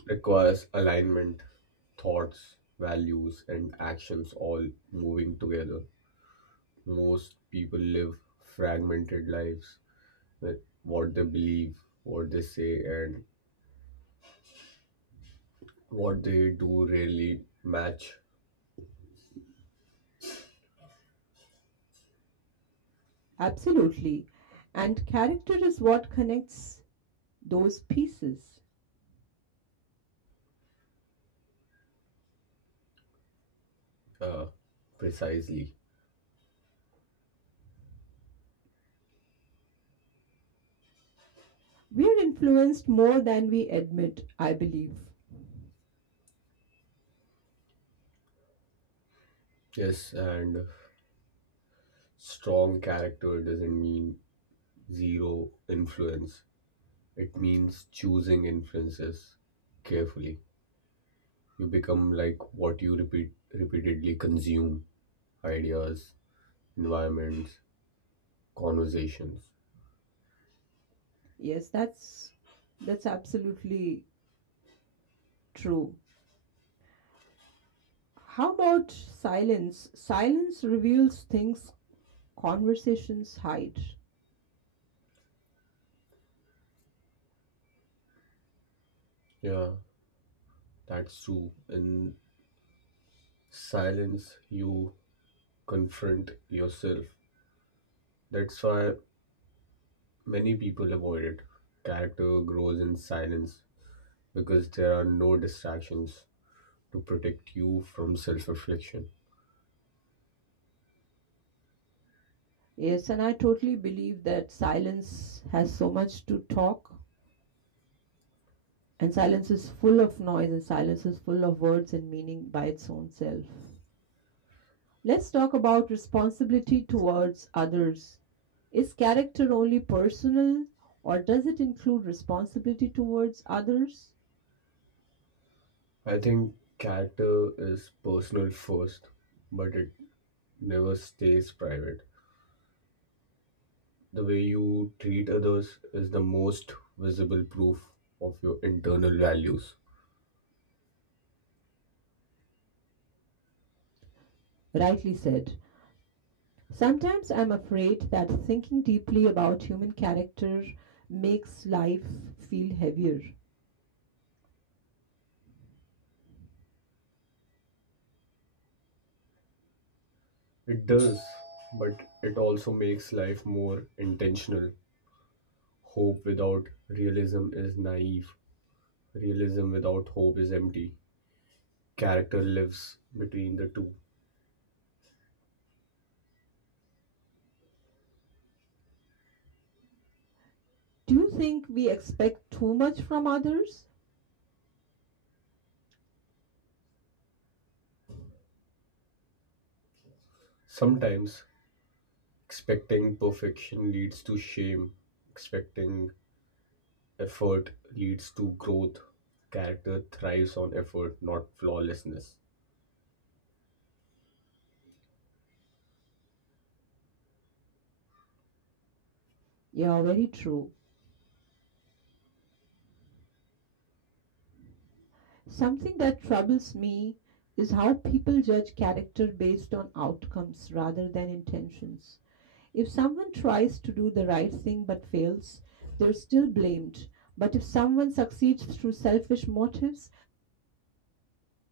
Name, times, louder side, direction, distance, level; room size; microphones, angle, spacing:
voice 1, 0.1-1.5 2.0-2.5 2.8-5.8 6.9-8.1 8.5-9.7 10.4-10.6 10.8-11.7 12.1-13.2 14.2-14.8 15.9-18.2 20.2-20.5 34.2-34.5 35.0-35.7 41.4-41.5 49.7-50.9 52.2-54.1 54.9-56.4 57.2-59.3 59.8-60.3 61.6-64.8 65.4-66.1 66.8-67.6 68.6-69.4 72.5-72.6 72.8-72.9 77.4-77.5 89.4-89.8 90.9-92.1 93.5-94.9 95.7-97.1 98.3-99.0 100.3-101.4 101.8-103.6 104.3-106.2 106.9-109.0 136.1-136.5 136.8-139.0 139.5-139.9 140.6-141.9 144.1-147.9 148.2-149.7 170.7-174.7 175.8-176.6 176.9-178.3 179.1-180.9 182.0-183.9 198.1-198.3 200.7-201.4 202.5-204.9 205.4-206.1 207.2-209.1 209.5-212.3 235.8-236.0, right 3 dB, 35° right, 0.8 m, -29 dB
voice 2, 23.4-24.2 24.5-26.7 27.4-28.4 41.9-44.1 44.4-45.0 45.3-45.5 71.4-72.3 72.8-74.0 75.5-76.0 78.2-81.6 82.4-83.9 112.8-116.7 119.0-123.7 125.0-128.1 128.7-130.6 131.0-134.1 154.7-155.6 156.7-160.7 161.1-163.3 191.1-193.8 219.7-220.6 225.5-227.1 227.6-232.1 232.7-235.6 236.0-237.0 237.4-239.9, right 7 dB, 65° right, 0.9 m, -27 dB
3.3 x 2.5 x 2.3 m
omnidirectional pair, 1.4 m